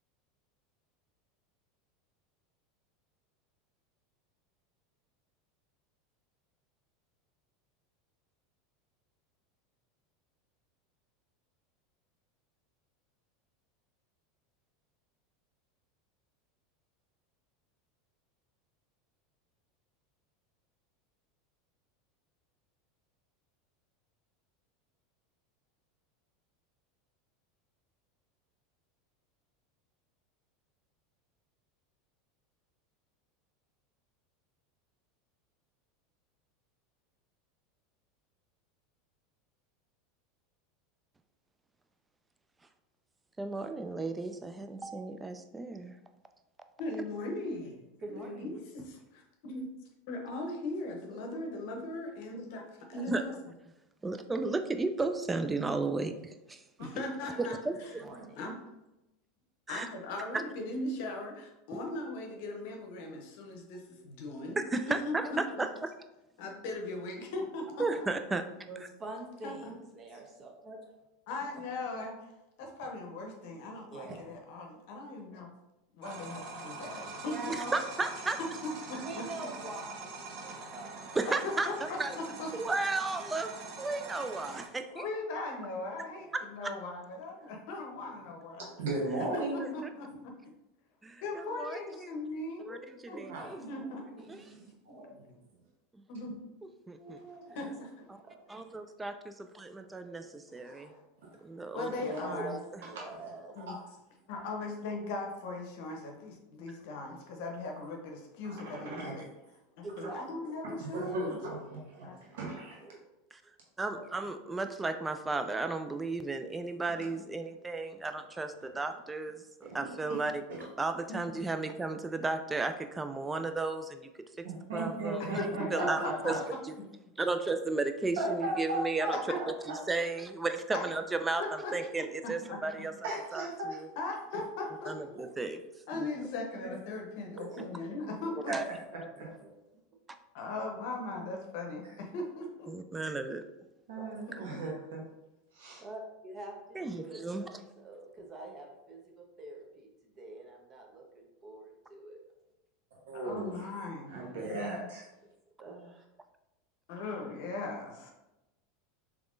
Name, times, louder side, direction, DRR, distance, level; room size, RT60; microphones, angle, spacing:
voice 1, 43.4-45.9 53.1-53.2 54.0-56.6 57.7-57.8 59.7-59.9 64.6-65.7 67.8-68.4 77.5-78.4 81.2-82.1 82.5-83.5 83.8-85.1 86.3-86.7 89.6-89.7 91.0-92.1 92.6-93.6 94.3-94.4 96.9-97.2 98.5-100.9 101.4-101.9 102.3-102.6 113.3-113.4 113.8-119.4 119.7-120.4 120.8-124.1 124.4-124.5 124.7-125.4 125.7-126.4 126.7-126.8 127.2-129.2 129.7-132.9 133.3-133.9 134.9-135.6 135.9-136.1 138.5-138.6 142.7-143.4 146.8-147.4, right 3 dB, 15° right, 8 dB, 0.4 m, -34 dB
voice 2, 46.8-49.7 50.1-53.3 56.8-57.9 58.4-58.6 59.7-64.6 64.9-65.4 66.4-67.8 69.4-69.7 71.3-72.2 72.6-75.5 76.0-77.6 78.4-79.2 81.4-82.5 85.0-88.7 89.3-90.3 91.2-92.8 93.1-93.3 93.6-94.0 96.1-96.4 97.6-98.2 100.5-101.0 101.6-102.5 103.6-103.8 104.3-109.3 109.8-111.4 112.0-112.2 113.9-114.0 120.1-120.2 121.1-121.2 125.2-126.6 129.1-129.4 130.7-130.8 131.4-132.6 134.0-135.2 135.9-138.5 140.3-142.7 144.3-144.6 153.1-154.9 156.9-158.1, left 2 dB, 65° left, 2 dB, 0.7 m, -39 dB
voice 3, 48.0-48.5 51.1-51.4 52.9-53.0 56.8-56.9 57.2-58.5 67.9-68.0 68.7-70.9 71.4-71.6 73.9-74.3 77.3-77.8 79.0-81.3 81.7-82.4 86.2-86.4 87.1-87.5 88.3-88.4 93.1-95.1 96.9-97.7 98.2-98.3 100.6-100.9 101.9-103.6 109.8-111.2 112.3-113.0 137.5-137.6 138.3-138.5 139.1-139.5 144.0-144.2 145.8-152.2 154.2-154.6 155.6-156.0, right 2 dB, 35° right, 1 dB, 0.9 m, -46 dB
sound 1, 76.0-84.7, right 3 dB, 60° right, 0.7 m, -44 dB
voice 4, 88.6-89.7 93.3-93.4 94.9-95.3 101.9-102.0 103.6-103.7 108.4-109.2 110.6-112.8 117.0-117.1 119.6-119.9 124.4-126.4 128.2-129.5 133.0-133.8 137.3-137.4 138.5-138.6 139.2-139.3 143.9-145.0 145.5-145.8 153.1-153.7 154.1-155.0, right 2 dB, 80° right, -3 dB, 1.0 m, -36 dB
3.5 x 3.3 x 2.5 m, 0.95 s
hypercardioid pair, 95°, 0 cm